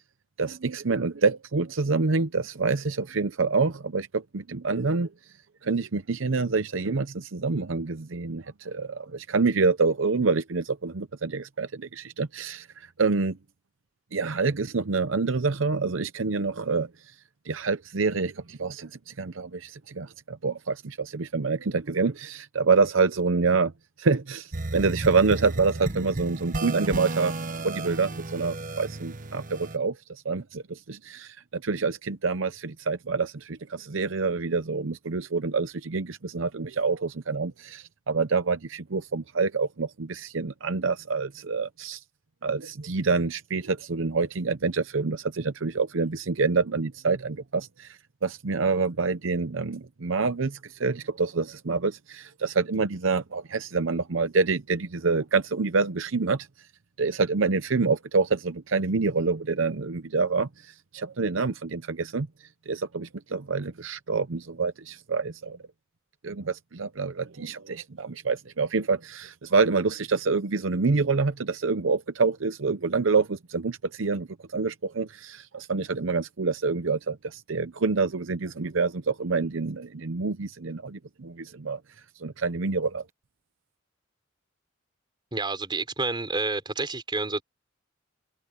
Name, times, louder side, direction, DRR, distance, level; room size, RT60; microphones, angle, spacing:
voice 1, 0.4-5.1 5.6-13.4 14.1-16.9 17.5-23.7 24.0-27.3 27.6-42.0 42.4-56.5 57.0-62.3 62.7-65.6 66.2-81.8 82.2-83.0, right 4 dB, 70° right, 0.8 m, -27 dB
sound 1, 24.5-29.8, right 2 dB, 40° right, 1.3 m, -33 dB
voice 2, 85.3-87.4, right 3 dB, 25° right, 3.8 m, -29 dB
open air
head